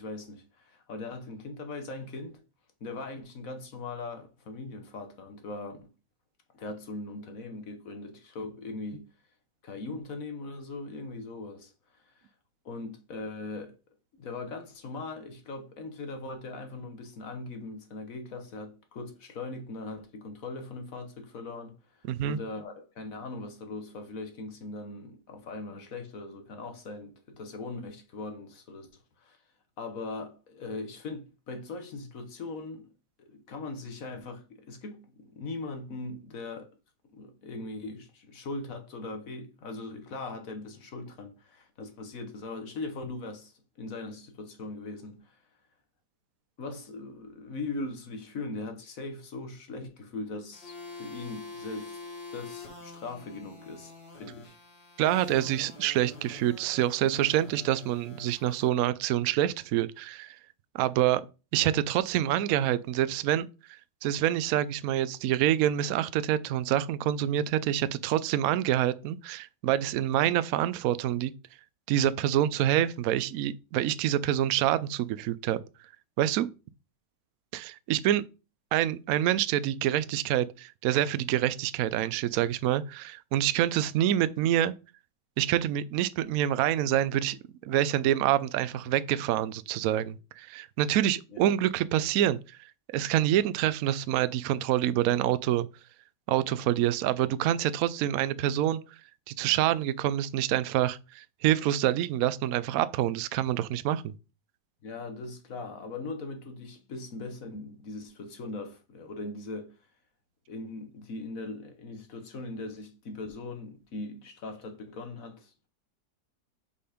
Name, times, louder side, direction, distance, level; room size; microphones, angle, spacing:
voice 1, 0.0-2.4 2.8-5.9 6.5-9.0 9.6-11.7 12.0-12.2 12.6-13.7 14.2-28.9 29.2-29.4 29.8-32.9 33.2-36.7 37.1-45.4 46.6-52.0 52.3-54.6 91.3-91.4 104.8-109.7 110.5-115.7, left 3 dB, 55° left, 1.4 m, -40 dB
voice 2, 22.1-22.4 55.0-60.3 60.7-61.2 61.5-63.5 64.0-71.3 71.9-75.6 76.2-76.5 77.5-78.3 78.7-84.7 85.4-92.4 92.9-95.7 96.3-98.8 99.3-104.1, right 12 dB, 70° right, 0.8 m, -26 dB
sound 1, 50.5-58.7, left 3 dB, 75° left, 2.5 m, -46 dB
5.3 x 4.3 x 5.0 m
omnidirectional pair, 1.9 m